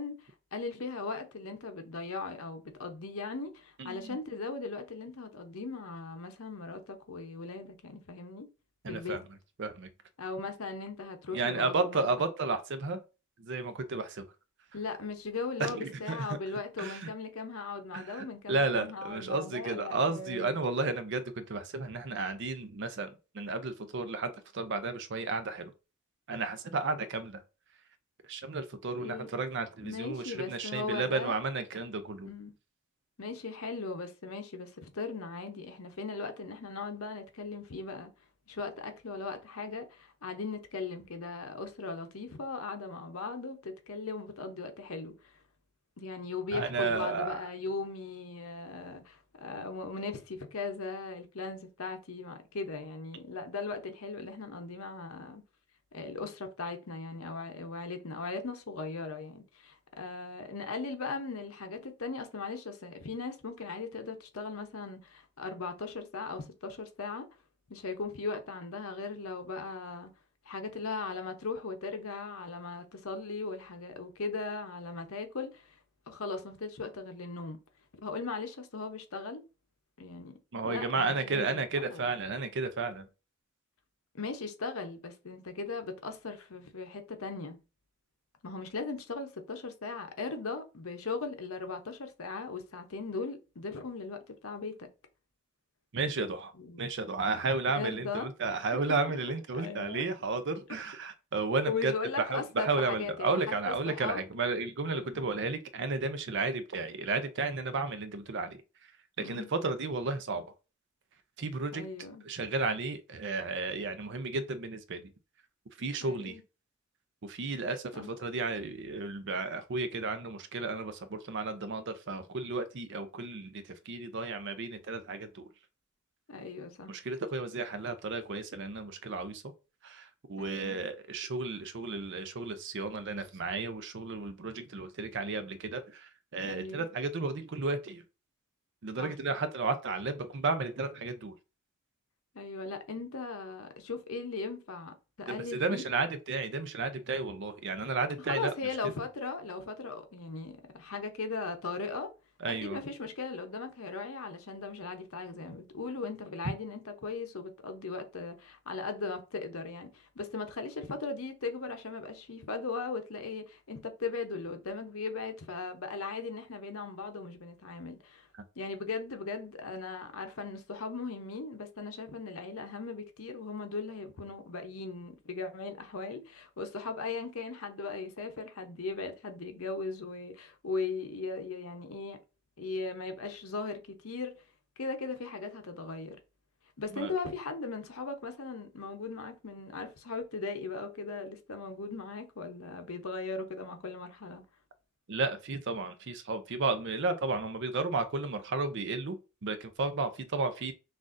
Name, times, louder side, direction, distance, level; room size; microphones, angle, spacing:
voice 1, 0.0-8.5 8.9-9.2 10.2-12.1 14.7-20.6 29.0-29.3 29.8-31.4 32.3-32.5 33.2-38.1 38.5-45.1 46.0-55.4 55.9-67.3 67.7-70.1 70.5-75.8 76.1-77.6 78.0-79.4 80.0-80.3 80.6-82.1 84.1-87.6 88.4-94.9 96.5-96.8 97.7-98.3 99.1-99.2 99.5-100.1 101.7-104.2 104.9-105.2 109.2-109.5 111.7-112.3 116.0-116.4 117.9-118.1 126.3-127.0 130.4-130.8 136.4-136.9 139.0-139.1 142.3-145.8 148.3-152.1 152.5-168.3 168.6-182.2 182.6-184.3 184.8-186.2 186.8-194.4, left 4 dB, 75° left, 0.8 m, -38 dB
voice 2, 3.8-4.2 8.8-9.2 9.6-9.9 11.3-13.0 13.4-14.2 15.6-16.2 16.8-17.1 17.9-25.7 26.3-27.4 28.3-32.3 46.5-47.4 80.5-83.1 95.9-96.5 96.8-101.9 102.2-108.6 109.2-110.4 111.4-111.8 112.2-115.1 115.8-116.3 117.2-125.4 126.9-129.4 129.8-138.0 138.8-141.3 145.3-148.5 152.4-152.8 186.9-187.1 195.1-200.7, right 3 dB, 55° right, 0.6 m, -33 dB
6.2 x 2.5 x 2.6 m
head